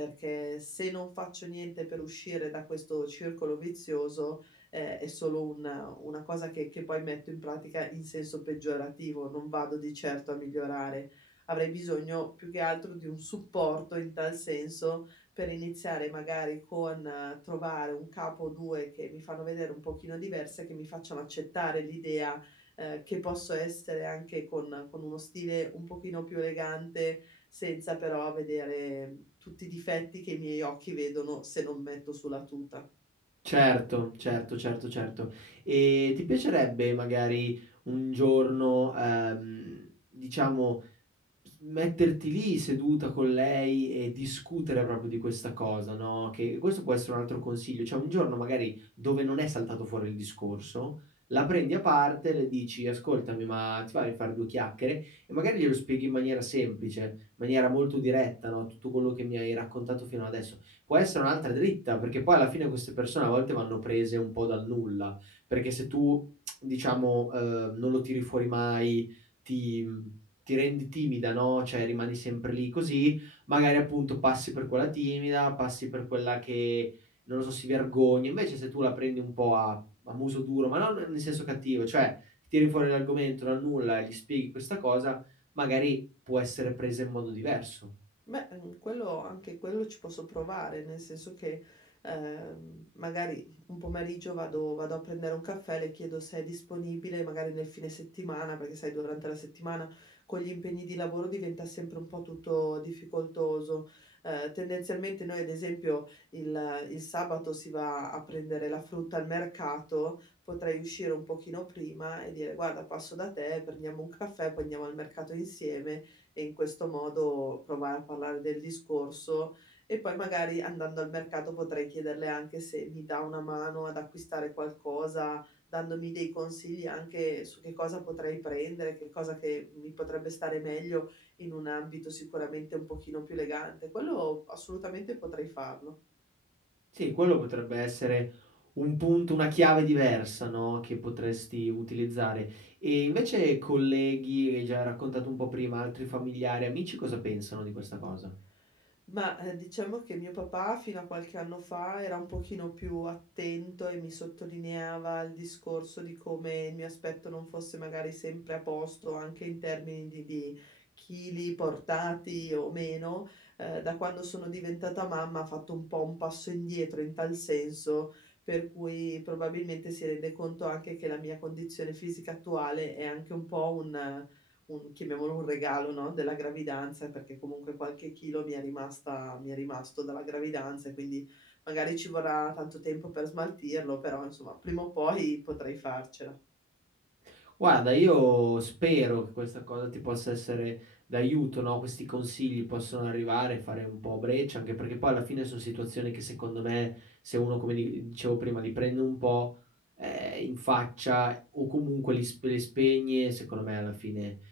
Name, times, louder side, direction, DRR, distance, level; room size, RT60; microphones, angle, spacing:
voice 1, 0.0-29.2 29.6-32.8 88.3-125.4 125.7-135.0 135.3-135.9 149.1-174.2 174.7-186.3, right 1 dB, 20° left, 2 dB, 0.9 m, -36 dB
voice 2, 33.4-37.5 37.9-39.8 40.1-40.8 41.6-48.7 49.0-50.9 51.3-57.1 57.4-58.6 58.9-60.5 60.9-65.1 65.5-66.2 66.6-69.0 69.5-70.1 70.5-76.9 77.3-79.7 80.1-82.1 82.5-85.1 85.6-86.0 86.3-87.8 137.0-138.2 138.8-148.3 187.6-190.7 191.1-196.9 197.2-199.5 200.0-204.3, right 1 dB, 40° right, -1 dB, 1.2 m, -29 dB
5.5 x 2.4 x 3.1 m, 0.28 s
head